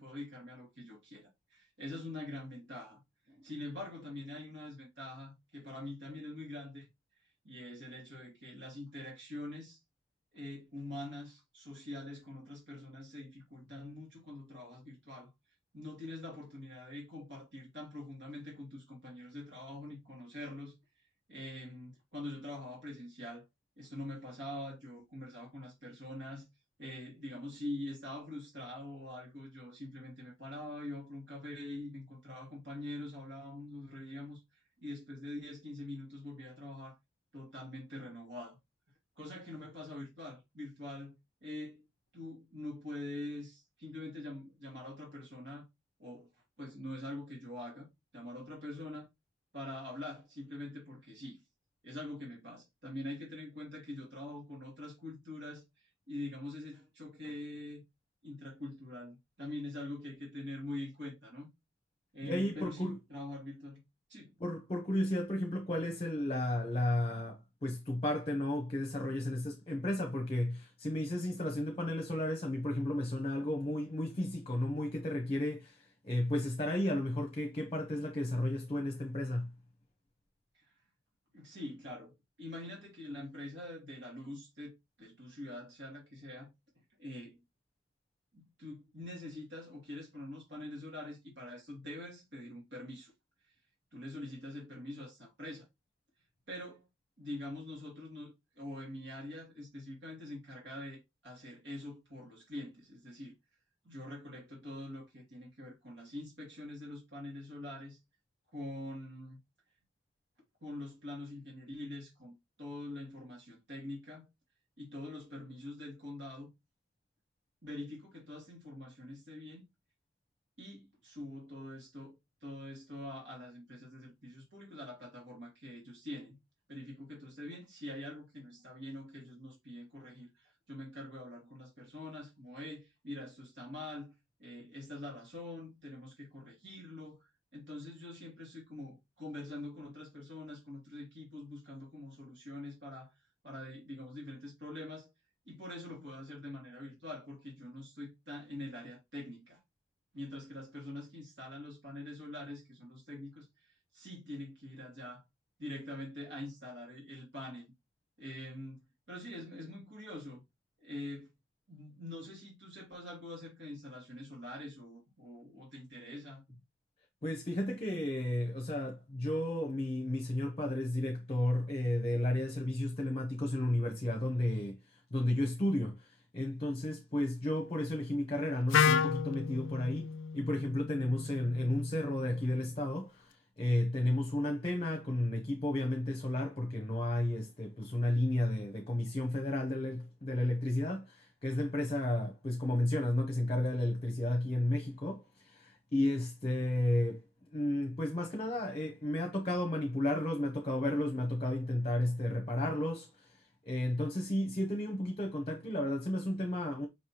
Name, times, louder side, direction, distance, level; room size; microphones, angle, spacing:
voice 1, 0.0-3.0 3.3-6.9 7.4-9.8 10.3-15.3 15.7-20.7 21.3-23.4 23.8-26.4 26.8-34.4 34.8-37.0 37.3-38.6 39.2-41.1 41.4-41.9 42.1-45.6 46.0-46.3 46.6-47.9 48.1-49.1 49.5-51.4 51.8-57.8 58.2-61.5 62.1-63.8 64.1-64.4 80.5-80.7 81.3-86.5 87.0-87.4 88.3-93.1 93.9-95.7 96.5-96.9 97.2-103.3 103.8-108.0 108.5-109.4 110.6-114.3 114.8-116.5 117.6-119.6 120.6-126.4 126.7-134.1 134.4-137.2 137.5-143.1 143.4-145.1 145.5-149.6 150.1-153.5 153.9-155.2 155.6-157.6 158.2-160.4 160.8-161.3 161.7-166.6, left 1 dB, 65° right, 2.4 m, -45 dB
voice 2, 62.2-63.0 64.4-75.8 76.0-79.5 167.2-174.8 175.1-176.1 176.3-197.2 197.5-203.3 203.7-206.9, left 1 dB, 30° left, 0.8 m, -33 dB
Wind instrument woodwind instrument, 178.7-182.6, left 7 dB, 75° left, 0.3 m, -32 dB
5.5 x 3.3 x 2.9 m
head